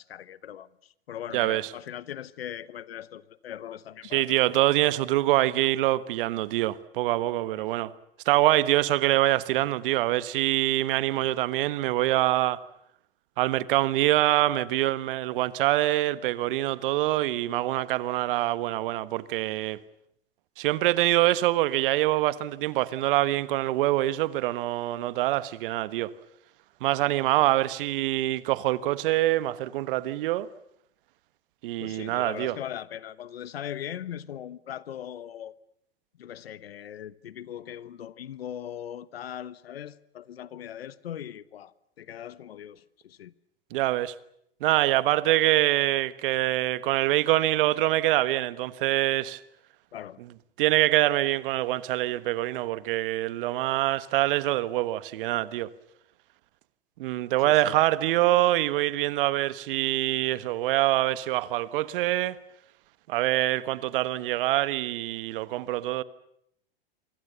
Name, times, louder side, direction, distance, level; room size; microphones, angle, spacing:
voice 1, 0.0-4.5 7.6-7.7 31.8-35.6 36.2-43.3 49.9-50.2 57.4-57.8, left 10 dB, 80° left, 1.2 m, -40 dB
voice 2, 1.3-1.7 4.1-7.9 8.2-12.6 13.4-19.8 20.6-26.1 26.8-30.5 31.6-32.6 43.7-44.1 44.6-49.4 50.6-55.7 57.0-62.4 63.1-66.0, right 16 dB, 60° right, 1.5 m, -25 dB
28.5 x 25.0 x 7.0 m
hypercardioid pair, 105°, 30 cm